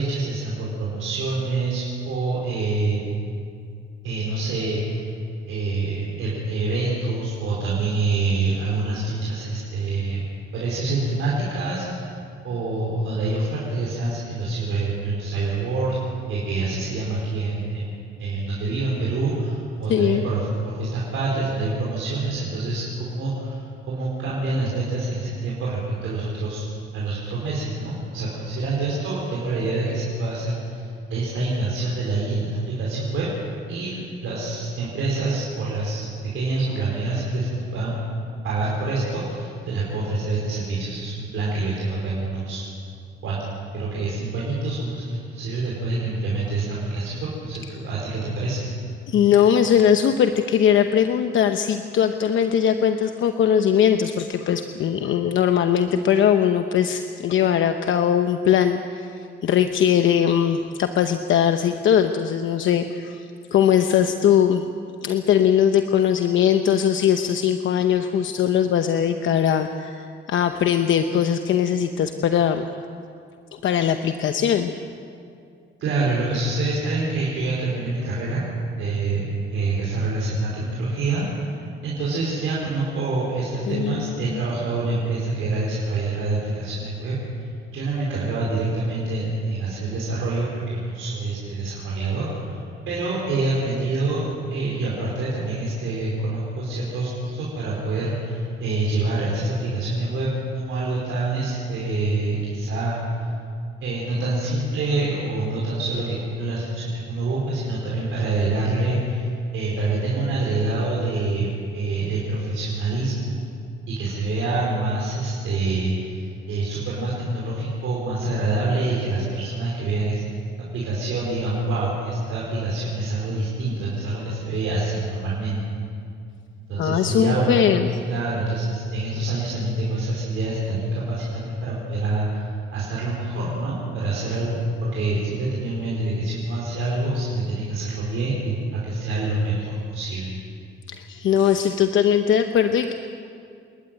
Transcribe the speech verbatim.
ya sean por promociones o, eh, eh, no sé, eh, el- eventos o también eh, algunas fechas, este, para decirse temáticas o, o donde hay ofertas, ya sean en los Cyber, en los Cyber World, eh, que así se llama aquí en, en- en donde vivo, en Perú, o también Sí, por, por fiestas patrias, donde hay promociones. Entonces, ¿cómo, cómo cambian las ventas en ese tiempo respecto a los otros, a los otros meses, ¿no? O sea, considerando esto, tengo la idea de que se puede hacer esa inversión de la I A en una aplicación web y las empresas o las pequeñas o las medianas empresas que puedan pagar por esto, se les puede ofrecer este servicio. Ese es un plan que yo tengo acá en unos, ¿cuánto? Creo que cinco añitos o unos años posteriores después de que implemente esta aplicación web. No sé, tú- ¿a ti qué te parece? no, me suena súper. Te quería era preguntar si tú actualmente ya cuentas con conocimientos, porque pues mm, normalmente para uno pues llevar a cabo un plan requiere mm, capacitarse y todo. Entonces no sé cómo estás tú en términos de conocimientos o si estos cinco años justo los vas a dedicar a, a aprender cosas que necesitas para, para la aplicación. Claro, lo que sucede está en que yo ya terminé mi carrera, eh, eh, que está relacionada a tecnología. Entonces ya conozco estos Ujú. temas. He trabajado en una empresa que era desarrolladora de aplicaciones web. Yo no me encargaba directamente en, en hacer el desarrollo porque no soy este desarrollador, pero he aprendido eh, y aparte también este, conozco ciertos usos para poder eh, llevar esas aplicaciones web, no algo tan este, quizá eh, no tan simple o no tan solo que cumpla las funciones que uno busca, sino también para agregarle, eh, para que tenga un agregado de, eh, de profesionalismo y que se vea más, este, eh, súper más tecnológico, más agradable y que las personas que vean esta aplicación digan, wow, esta aplicación es algo distinto, no es algo que se ve así normalmente. Entonces Ah, sería una, súper. claro, entonces en estos años también tengo esas ideas de también capacitarme para poder a- hacerlo mejor, ¿no? Para hacer algo, porque siempre he tenido en mente de que si uno hace algo, siempre tiene que hacerlo bien y buscar que sea lo mejor posible. No, estoy totalmente de acuerdo.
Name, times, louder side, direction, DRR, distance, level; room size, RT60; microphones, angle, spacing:
voice 1, 0.0-3.0 4.0-5.1 5.5-10.2 10.5-12.1 12.4-16.0 16.3-17.9 18.2-26.6 26.9-33.3 33.7-36.0 36.3-37.9 38.4-42.7 43.2-48.6 75.8-78.4 78.8-81.5 81.8-87.1 87.7-92.6 92.9-94.2 94.5-103.3 103.8-113.4 113.9-120.3 120.7-125.6 126.7-127.6 128.1-132.4 132.7-140.4, right 2 dB, 75° right, -5 dB, 4.9 m, -26 dB
voice 2, 19.9-20.2 49.1-59.1 59.4-64.6 65.0-72.7 73.6-74.7 83.7-84.4 126.8-127.9 140.9-142.9, left 9 dB, 70° left, 7 dB, 0.9 m, -20 dB
28.0 x 12.0 x 9.2 m, 2.4 s
cardioid pair, 100°, 21 cm